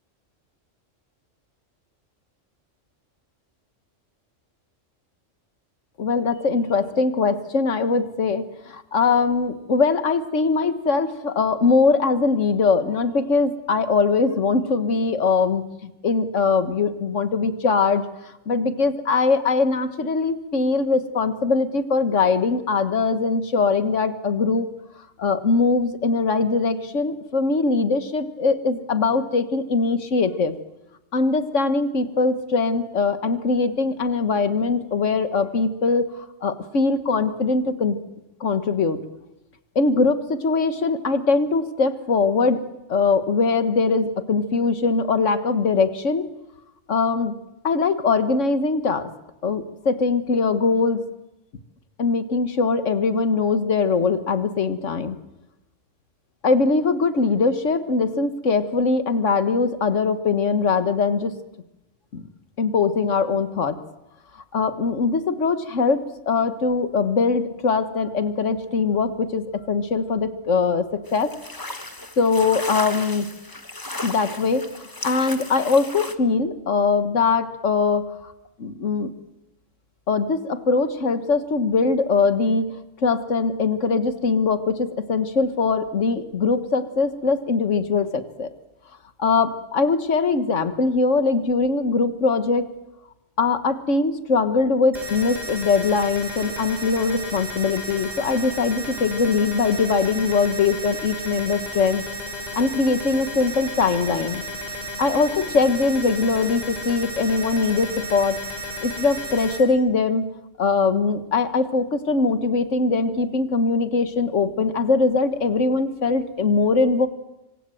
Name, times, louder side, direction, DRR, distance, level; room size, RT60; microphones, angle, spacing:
voice 1, 6.0-18.0 18.5-24.7 25.2-30.5 31.1-38.0 38.4-39.0 39.7-42.6 42.9-46.2 46.9-47.3 47.6-49.1 49.4-51.0 52.0-55.2 56.4-61.4 62.1-62.2 62.6-63.8 64.5-71.3 72.2-73.3 74.0-74.6 75.0-78.3 78.6-79.1 80.1-82.7 83.0-88.5 89.2-92.7 93.4-102.0 102.5-104.4 105.0-108.4 108.8-110.3 110.6-117.1, left 4 dB, 70° left, 10 dB, 1.8 m, -21 dB
sound 1, 71.1-76.1, left 2 dB, 15° left, 1.2 m, -35 dB
sound 2, 94.9-109.6, equal, 30° right, 7.0 m, -33 dB
26.5 x 24.0 x 7.8 m, 0.95 s
omnidirectional pair, 1.3 m